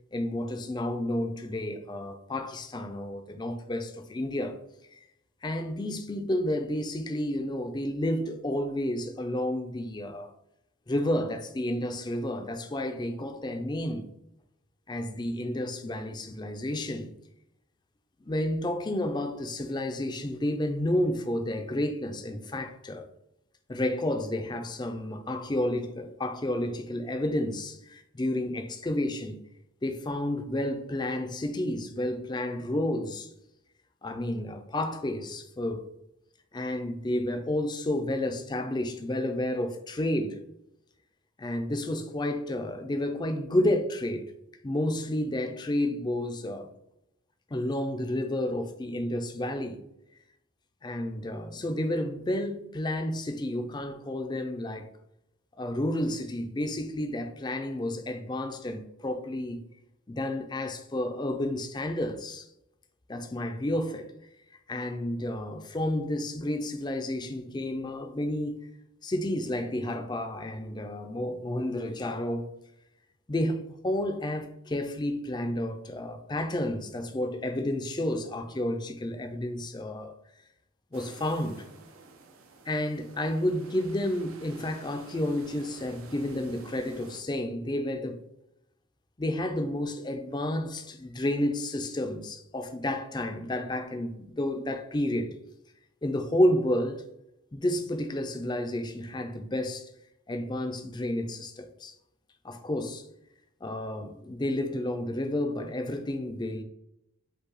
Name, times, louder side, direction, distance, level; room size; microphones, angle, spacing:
voice 1, 0.1-4.6 4.9-5.0 5.4-10.3 10.9-14.1 14.9-17.1 18.2-23.0 23.7-29.4 29.8-33.3 34.0-35.9 36.5-40.4 41.4-44.3 44.6-46.7 47.5-49.8 50.8-54.9 55.6-59.6 60.1-62.5 63.1-64.1 64.7-68.6 69.0-72.5 73.3-80.1 80.9-81.6 82.7-88.2 89.2-95.3 96.0-97.0 97.5-99.9 100.3-102.0 102.4-103.0 103.6-106.6, left 1 dB, 20° left, 0.4 m, -31 dB
sound 1, 80.9-87.2, right 3 dB, 85° right, 0.7 m, -51 dB
5.3 x 2.3 x 3.9 m
head